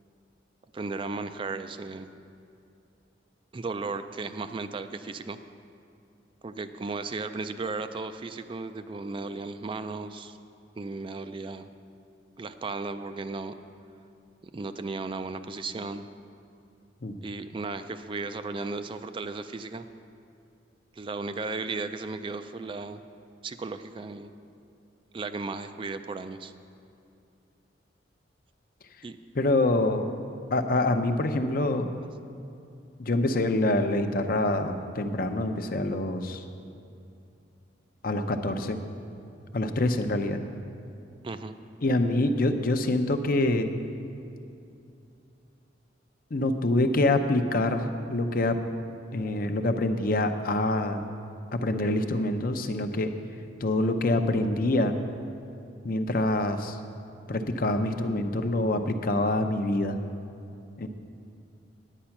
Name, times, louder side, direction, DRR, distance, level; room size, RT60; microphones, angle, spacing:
voice 1, 0.7-2.1 3.5-5.4 6.4-10.4 10.8-11.7 12.4-13.6 14.5-16.1 17.2-19.9 20.9-23.0 23.4-24.3 25.1-26.5 29.0-29.2 41.2-41.6, right 3 dB, 30° right, 10 dB, 0.3 m, -35 dB
voice 2, 29.3-30.1 30.5-31.9 33.0-36.4 38.0-38.8 39.5-40.4 41.8-43.7 46.3-48.6 49.1-51.1 51.5-53.1 53.6-55.0 55.8-56.8 57.3-60.0 60.8-60.9, left 2 dB, 50° left, 7 dB, 0.6 m, -26 dB
10.0 x 8.7 x 5.8 m, 2.6 s
head